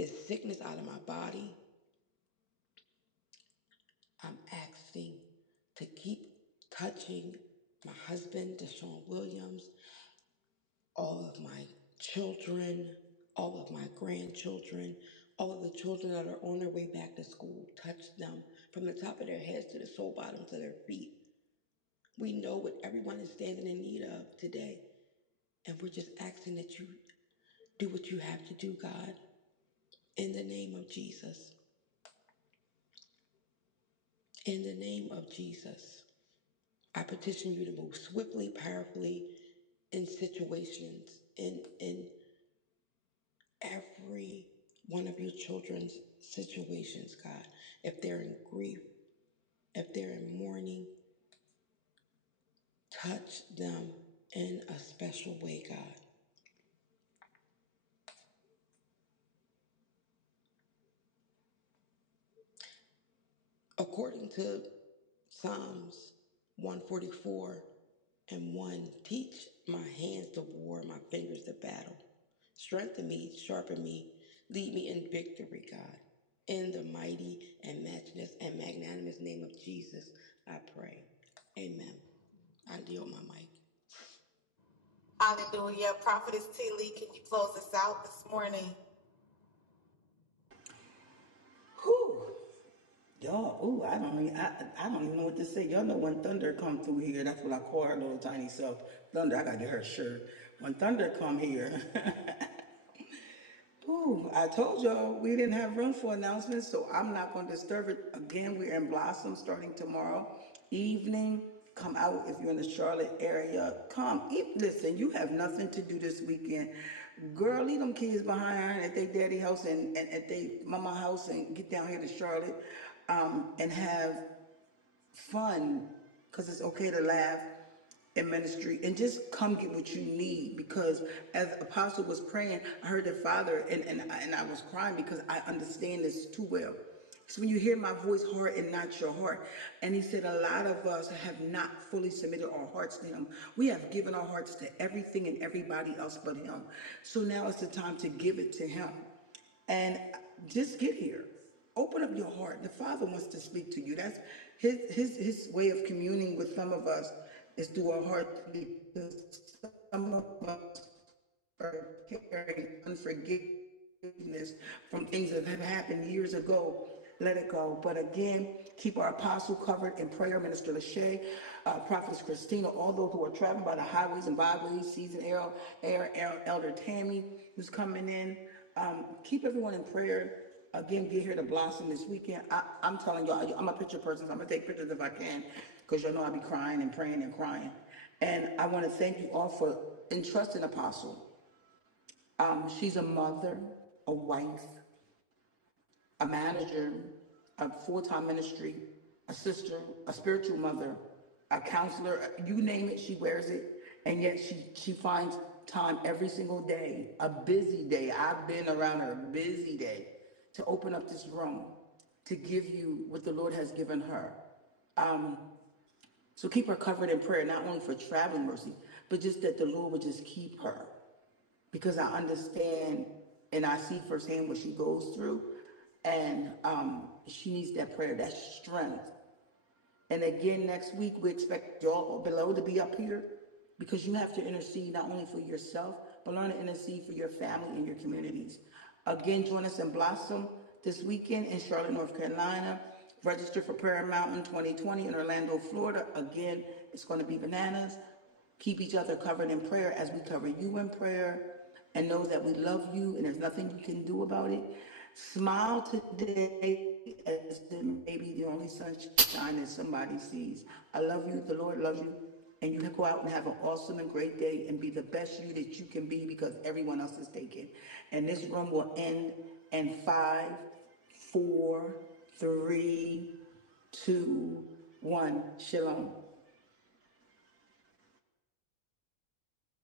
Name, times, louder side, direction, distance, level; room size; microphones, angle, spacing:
voice 1, 0.0-1.5 4.2-5.2 5.8-6.3 6.7-7.4 7.8-10.1 11.0-11.7 12.0-13.0 13.4-21.1 22.2-24.8 25.6-27.0 27.6-29.2 30.2-31.5 34.4-36.0 36.9-39.5 39.9-42.1 43.6-44.4 44.8-48.8 49.7-50.9 52.9-54.0 54.3-56.0 58.1-58.2 62.6-62.8 63.8-64.7 65.3-66.1 66.6-67.6 68.3-72.0 72.6-76.0 76.5-81.1 81.6-82.0 82.6-83.5 83.9-84.2, left 5 dB, 80° left, 2.2 m, -41 dB
voice 2, 85.2-88.0 88.2-88.8, left 3 dB, 30° left, 1.3 m, -33 dB
voice 3, 90.5-91.2 91.6-92.4 93.2-102.5 102.9-111.4 111.8-124.2 125.1-125.8 126.3-127.4 128.2-136.8 137.3-149.0 149.7-150.0 150.4-151.2 151.8-158.7 158.9-159.2 159.6-160.9 161.6-163.4 164.0-166.8 167.2-168.5 168.8-180.3 180.7-189.8 190.1-191.2 192.4-193.7 194.1-194.7 196.2-197.1 197.6-198.8 199.3-201.0 201.5-205.4 205.7-210.0 210.5-211.7 212.3-214.3 215.0-215.4 216.4-220.9 221.7-223.1 223.5-225.4 226.0-229.0 230.1-233.2 233.8-236.0 236.3-240.5 240.8-242.8 243.2-248.1 248.6-251.4 251.9-256.8 257.1-262.2 262.6-269.3 269.7-270.6 271.1-272.0 272.3-273.3 273.9-274.7 275.0-276.1, right 2 dB, 85° right, 2.9 m, -34 dB
23.5 x 18.5 x 7.9 m
omnidirectional pair, 1.5 m